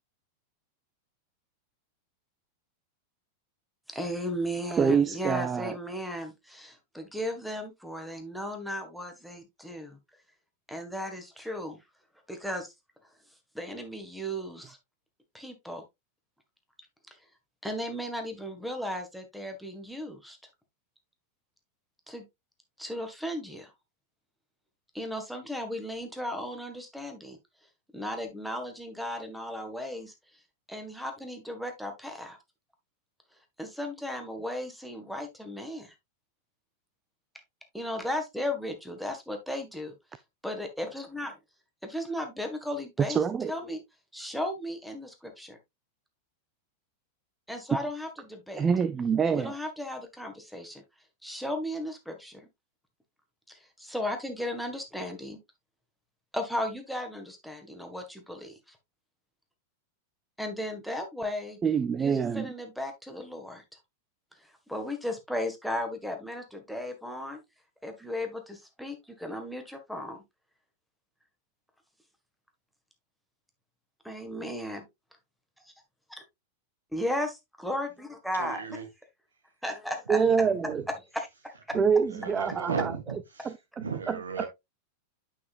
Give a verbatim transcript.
Amen. Praise Yes, God. amen. Forgive them, for they know not what they do. And that is true, because the enemy used people, and they may not even realize that they're being used to to offend you. You know, sometimes we lean to our own understanding, not acknowledging God in all our ways. And how can he direct our path? And sometimes a way seem right to man. You know, that's their ritual. That's what they do. But if it's not, if it's not biblically That's based, right. tell me, show me in the scripture. And so I don't have to debate. We don't Amen. have to have the conversation. Show me in the scripture so I can get an understanding of how you got an understanding of what you believe. And then that way, you're just Amen. sending it back to the Lord. Well, we just praise God. We got Minister Dave on. If you're able to speak, you can unmute your phone. Amen. Yes, glory be to God. Amen. Yes. Praise God. All right.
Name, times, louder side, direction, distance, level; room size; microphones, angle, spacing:
voice 1, 3.9-10.0 10.7-11.8 12.3-12.7 13.5-14.8 15.3-15.8 17.6-20.4 22.1-22.2 22.8-23.7 24.9-27.4 27.9-30.1 30.7-32.4 33.6-35.9 37.7-39.9 40.4-41.4 41.8-43.8 44.1-45.6 47.5-48.7 49.3-50.8 51.2-52.5 53.5-55.4 56.3-58.7 60.4-61.6 62.0-63.6 64.7-67.4 67.8-70.2 74.0-74.8 76.1-76.2 76.9-78.7 79.6-80.2 81.1-81.5, left 1 dB, ahead, 1.7 m, -35 dB
voice 2, 4.8-5.7 43.1-43.5 48.6-49.5 61.6-62.5 80.1-80.8 81.7-82.9 83.4-84.4, right 6 dB, 20° right, 0.4 m, -26 dB
voice 3, 78.4-78.8 82.1-83.5 83.8-84.4, right 5 dB, 75° right, 1.9 m, -35 dB
9.5 x 5.7 x 2.5 m
figure-of-eight pair, 90°, 0 cm